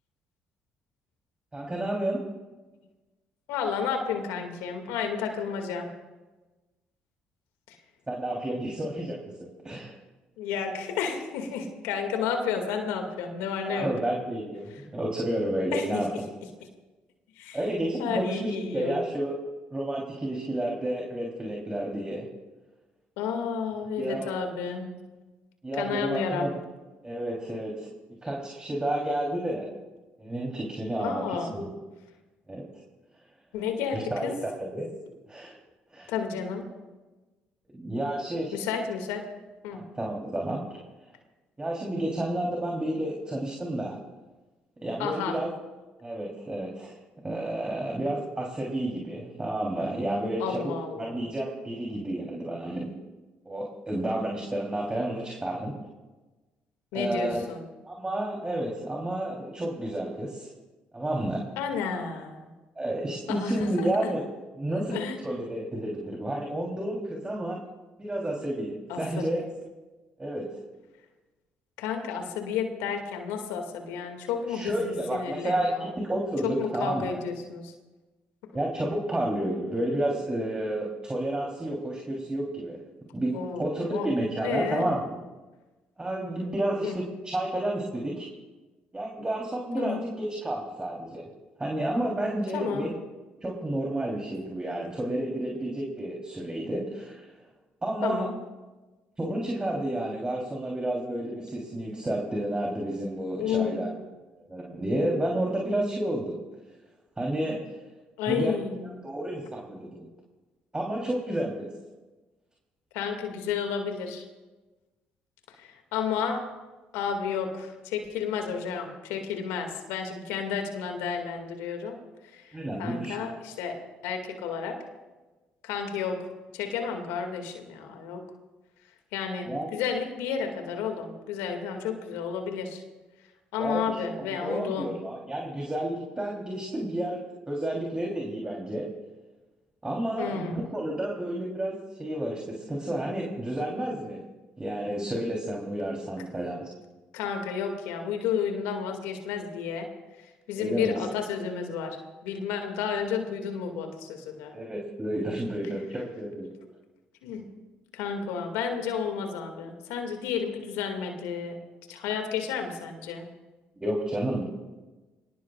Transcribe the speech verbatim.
Kanka ne yapıyorsun? Valla ne yapayım kankim? Aynı takılmaca. Sen ne yapıyorsun diye sormayacak mısın? Yak. Kanka ne yapıyorsun? Sen ne yapıyorsun? Ne var ne yok? Ama ben de iyiyim. Oturuyorum öyle. Ne yapayım? Öyle geçen Ay konuşmuştuk ya ya iyiyim. şu romantik ilişkilerde red flagler diye. Aa evet Ya abi. ya benim Kanayan aklıma yaram. evet evet birkaç bir şey daha geldi de senin fikrini almak Aa istiyorum. Evet. ne geldi kız? Müsaitsen tabii. Tabii canım. Ya şey Müsait müsait. Hı. tamam o zaman. Ya şimdi geçenlerde ben biriyle tanıştım da ya böyle biraz Aha. evet evet Ee, biraz asabi gibi tamam mı? Ya böyle Allah çabuk Allah. anlayacak biri gibi geldi bana hani o davranışlarından falan onu çıkardım. Ne Ee, diyorsun? ama evet ama çok güzel kız tamam mı? Ana. Ee, işte şimdi yani nasıl tolere edilebilir bu? Hani onduğum kız ama biraz asabi. Sence? Asabi. Evet. Kanka asabiyet derken nasıl asabi yani? Çok mu hızlı Şöyle bak mesela sinirleniyor? gittik Çok oturduk mu tamam kavga mı? ediyorsunuz? Ya çabuk parlıyor gibi. Böyle biraz e, toleransı yok, hoşgörüsü yok gibi. Bir oturduk bir Oo. mekana tamam mı? E. Abi, bir- biraz işte Hı. çay falan istedik. Yani garson birazcık Hı. geç kaldı sadece. Hani ama bence benim Tamam. çok normal bir şeydi bu yani. Tolere edilebilecek bir süreydi. Ama Tamam. sorun çıkardı yani. Garsona biraz böyle bir sesini yükseltti. Nerede bizim bu çaylar Oo. falan diye. Ben orada biraz şey oldum. Hani bu Ay. gerçekten doğru insan mı dedim. Ama çok güzel kız. Kanka güzel olabilir. Ama abi yok. Çekilmez hocam. Çekilmez. Ben şimdi kendi açımdan değerlendiriyorum. Aynen bir düşün. Kanka işte erkek olarak. Kanki yok. Çekemem kardeşim ya. Yok. Yani Yani güzellik bir yere kadar oğlum. Güzellik tamam, çok güzel olabilir. Ama ya işte abi ve onu diyorum. olduğun Yani güzellikten geçtim diğer özellikleri de iyi bence. Ama bu hmm, konuda böyle biraz şeyi var işte sıkıntısı var. Hani düzelmez mi? Yani söylesem, uyarsam falan. kanka yok ya. Huylu huyundan vazgeçmez diye bizim Öyle mi? bir atasözümüz var. Bilmem daha önce duydun mu bu atasözünü? Evet, duydum, duydum. Çok duydum. Kanka bence olmaz abi. Sence diyelim ki düzelmedi. Hayat geçer mi sence? Yok canım.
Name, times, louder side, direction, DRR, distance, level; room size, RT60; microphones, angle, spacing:
voice 1, 1.5-2.2 8.1-9.9 13.7-16.1 17.5-19.4 19.7-22.3 24.0-24.3 25.6-26.5 27.0-27.9 28.2-29.7 30.2-31.7 32.5-32.6 33.9-34.9 35.3-35.5 35.9-36.1 37.7-38.6 39.7-40.6 41.6-44.0 44.8-45.5 46.0-46.9 47.2-50.7 51.0-52.9 53.5-55.7 56.9-57.5 57.9-60.5 60.9-61.4 62.8-64.2 64.6-65.0 65.2-67.6 68.0-69.4 70.2-70.5 74.4-77.2 78.5-82.8 83.1-85.2 86.0-88.3 88.9-91.3 91.6-93.0 93.4-97.3 97.8-98.3 99.2-103.9 104.5-106.4 107.2-107.6 108.3-108.5 109.0-110.1 110.7-111.7 122.5-123.1 129.5-129.7 133.6-138.9 139.8-144.2 144.6-146.7 150.6-151.0 154.5-156.5 163.8-164.4, right 1 dB, 20° right, -1 dB, 3.5 m, -31 dB
voice 2, 3.5-5.9 7.7-7.8 10.4-14.0 15.7-16.0 17.4-17.6 18.0-19.0 23.2-24.9 25.8-26.5 31.0-31.6 33.5-34.3 36.1-36.6 38.5-39.2 39.6-39.8 45.0-45.4 50.4-51.2 56.9-57.6 61.6-62.5 63.3-64.1 64.9-65.2 68.9-69.5 71.8-75.9 76.4-77.7 83.3-84.1 84.4-84.9 86.8-87.0 89.8-90.0 92.5-92.9 98.0-98.3 103.4-103.9 108.2-108.9 112.9-114.2 115.6-116.5 116.9-122.0 122.3-123.8 124.0-124.8 125.6-126.3 126.5-128.2 129.1-132.8 133.5-134.9 140.2-140.6 147.1-149.9 150.2-154.5 157.2-157.5 157.9-161.6 161.9-163.3, left 6 dB, 80° left, 5 dB, 2.2 m, -31 dB
26.5 x 19.0 x 2.5 m, 1.2 s
hypercardioid pair, 55°, 4 cm